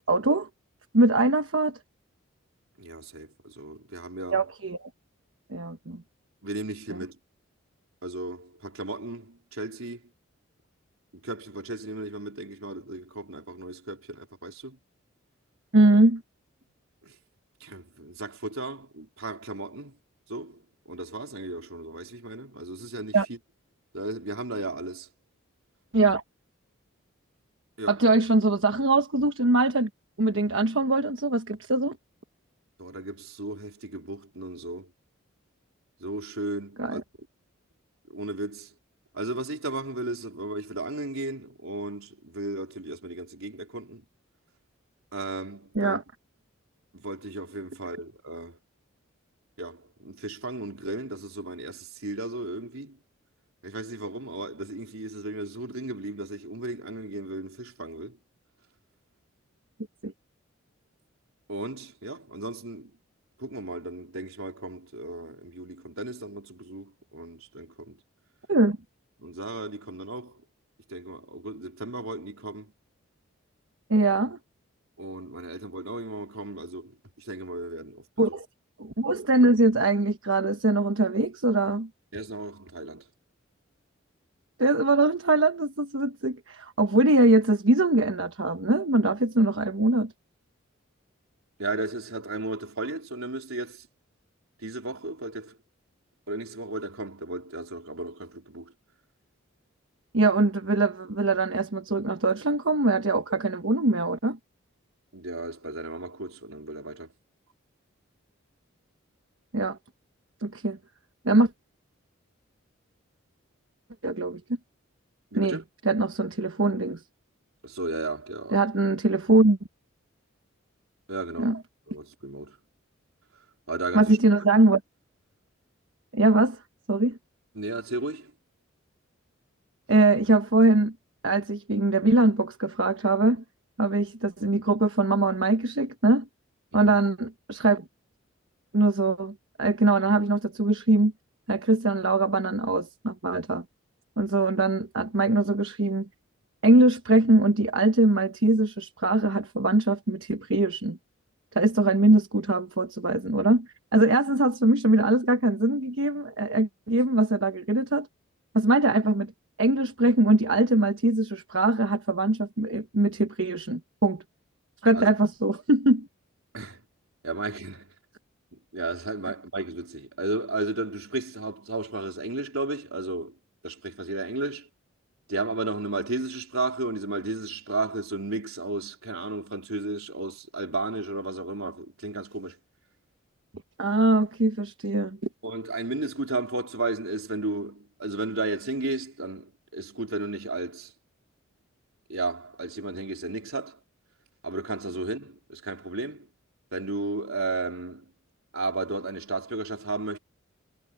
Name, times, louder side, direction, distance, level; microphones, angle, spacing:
voice 1, 0.1-0.5 0.9-1.8 4.3-4.9 5.5-6.0 15.7-16.2 23.1-23.3 25.9-26.2 27.9-29.9 30.2-32.0 36.8-37.0 45.7-46.0 60.0-60.1 68.5-68.8 73.9-74.4 78.2-78.5 78.8-81.9 84.6-90.1 100.1-104.4 109.5-109.8 110.4-110.8 111.2-111.5 114.0-114.4 115.4-115.6 115.8-117.0 118.5-119.6 121.4-121.6 123.9-124.8 126.1-126.6 126.9-127.2 129.9-130.9 131.2-133.4 133.8-136.3 136.7-137.8 138.7-141.1 141.5-143.6 144.2-146.0 146.6-151.0 151.5-153.7 153.9-158.1 158.5-159.3 159.6-164.2 164.8-166.1 183.8-185.2, right 2 dB, 70° right, 1.3 m, -22 dB
voice 2, 2.8-4.4 6.4-7.2 8.0-10.0 11.1-14.8 17.1-17.2 17.6-19.9 20.3-20.6 20.9-23.4 23.9-25.1 27.8-28.0 32.8-34.9 36.0-37.0 38.1-38.7 39.1-44.0 45.1-46.0 46.9-48.6 49.6-53.0 53.6-58.2 61.5-62.9 63.4-68.0 69.2-70.4 70.9-72.7 75.0-76.9 77.2-78.3 82.1-83.0 91.6-93.9 94.6-95.6 96.3-98.7 105.1-107.1 115.3-115.6 117.6-118.6 121.1-121.6 121.9-122.6 123.7-124.2 127.5-128.3 136.7-137.0 164.9-165.1 166.5-166.8 167.2-167.9 168.5-173.4 173.6-174.7 175.3-182.6 185.4-190.9 192.1-193.8 194.4-196.3 196.7-198.0 198.5-200.2, right 2 dB, 85° right, 4.4 m, -34 dB
head